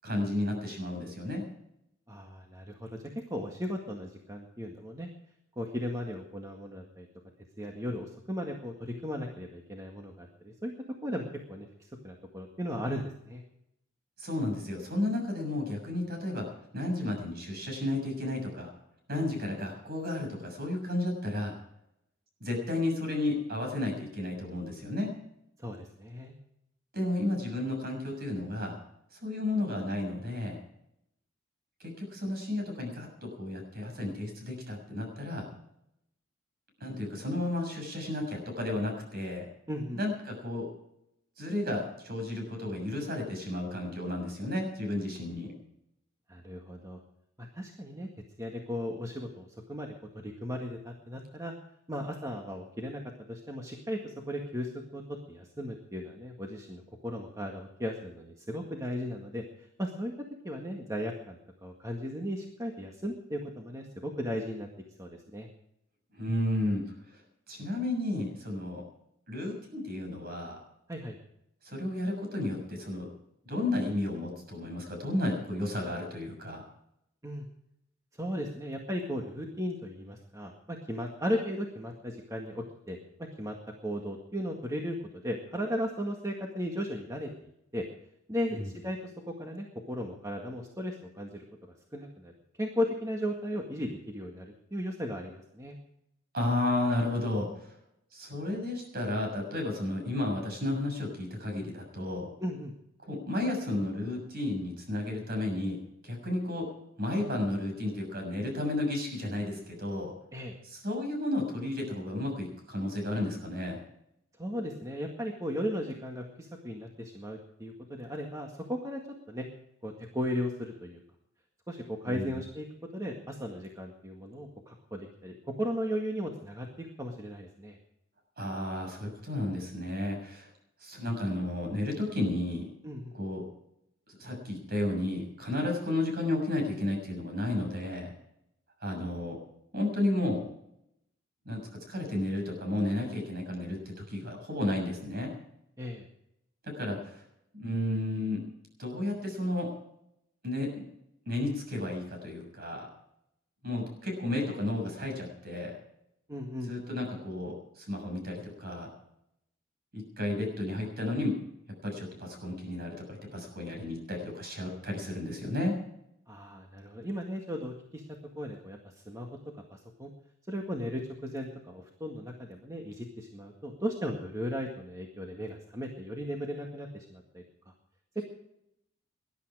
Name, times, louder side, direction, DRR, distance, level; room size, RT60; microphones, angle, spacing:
voice 1, 0.0-1.4 14.2-16.4 16.7-18.7 19.1-21.5 22.4-25.1 26.9-28.8 29.2-30.6 31.8-35.5 36.8-39.4 39.9-40.7 41.4-45.5 66.1-66.8 67.5-68.8 69.3-70.6 71.6-73.1 73.5-76.6 96.3-97.7 98.1-102.3 103.1-105.8 106.0-106.6 107.0-110.1 110.7-113.8 122.0-122.4 128.4-130.5 130.8-132.7 133.1-133.4 134.1-138.1 138.8-139.4 139.7-140.4 141.4-141.6 141.9-143.8 144.1-145.3 146.6-147.0 147.5-148.4 148.8-149.7 150.4-150.8 151.3-152.9 153.6-155.7 156.7-158.9 159.9-161.3 161.8-165.7, left 1 dB, 50° right, 3 dB, 6.7 m, -32 dB
voice 2, 2.1-3.0 3.3-5.1 5.6-7.1 7.6-10.7 11.0-11.7 12.0-13.4 19.1-19.4 25.6-26.4 39.7-40.0 46.3-47.0 47.4-48.1 48.4-51.5 51.9-53.0 53.3-55.0 55.3-60.1 60.4-64.7 65.0-65.5 70.9-71.2 77.2-77.5 78.2-83.5 83.8-87.8 88.3-91.4 91.9-92.3 92.6-95.8 102.4-102.7 110.3-110.5 114.4-119.0 119.3-119.5 119.8-121.0 121.7-122.7 122.9-127.8 132.8-133.1 145.8-146.1 156.3-156.7 166.3-168.0 168.4-168.8 169.1-169.3 169.5-170.1 170.5-177.4, equal, 15° right, 1 dB, 1.9 m, -36 dB
20.0 x 11.5 x 4.9 m, 0.76 s
head